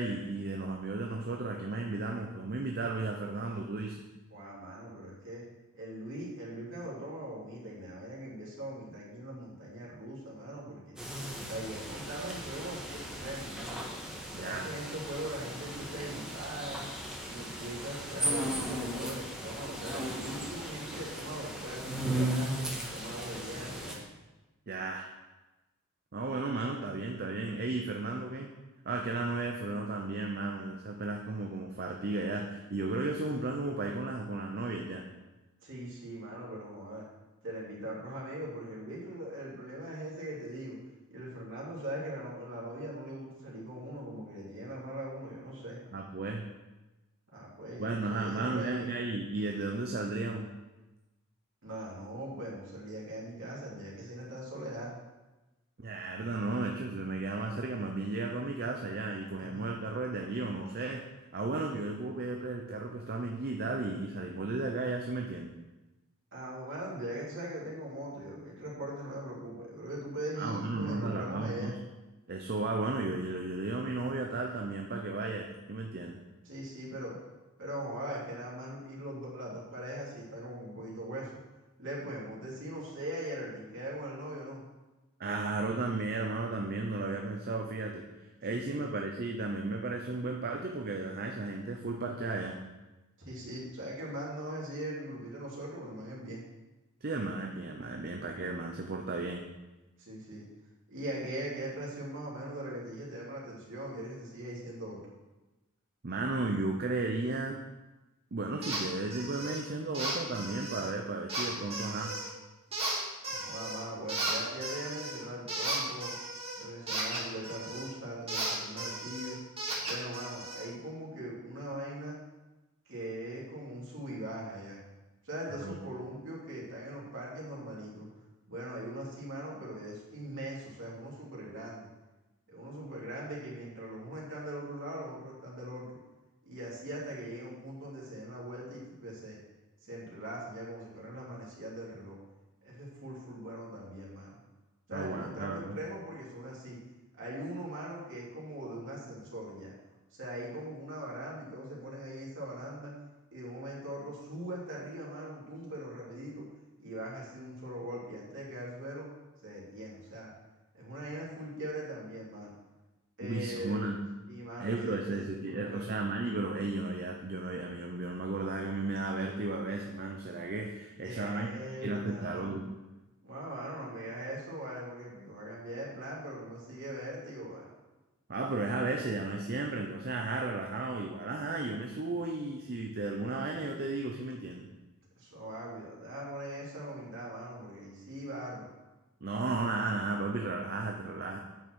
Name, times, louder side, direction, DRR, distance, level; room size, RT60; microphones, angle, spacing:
voice 1, 0.0-4.0 14.3-14.7 24.7-25.1 26.1-28.5 28.8-35.0 45.9-46.4 47.8-50.5 55.8-61.0 61.3-65.5 70.4-71.8 72.3-76.2 85.2-88.0 88.4-92.6 97.0-99.5 106.0-107.6 108.3-112.1 125.5-125.8 144.9-145.7 163.2-164.0 164.6-171.5 171.8-172.7 178.3-184.7 189.2-191.4, right 3 dB, 45° right, 2 dB, 0.7 m, -34 dB
voice 2, 4.3-5.4 5.7-11.0 11.4-13.8 14.3-16.8 17.2-22.5 22.9-24.0 35.6-37.0 37.4-40.8 41.1-45.8 47.3-48.9 51.6-54.9 59.4-59.7 66.3-71.7 76.4-77.2 77.6-81.4 81.8-84.6 88.4-88.9 93.2-96.4 100.0-100.5 100.9-105.0 113.3-116.1 116.6-119.4 119.8-122.2 122.8-124.8 125.2-128.1 128.5-131.9 132.5-136.0 136.4-139.4 139.8-142.2 142.6-144.4 144.9-146.8 147.2-149.7 150.1-152.9 153.3-156.5 156.8-159.1 159.4-160.3 160.7-162.6 163.2-163.9 164.3-165.2 165.5-165.9 170.9-172.5 173.2-177.7 185.2-188.7, right 1 dB, 60° right, -5 dB, 3.2 m, -41 dB
sound 1, 11.0-23.9, right 1 dB, 5° right, 1.6 m, -37 dB
sound 2, 108.6-108.8 109.1-109.6 109.9-110.9 111.3-112.3 112.7-113.8 114.1-117.9 118.3-120.7, right 2 dB, 30° right, 2.4 m, -35 dB
9.1 x 6.0 x 6.2 m, 1.1 s
head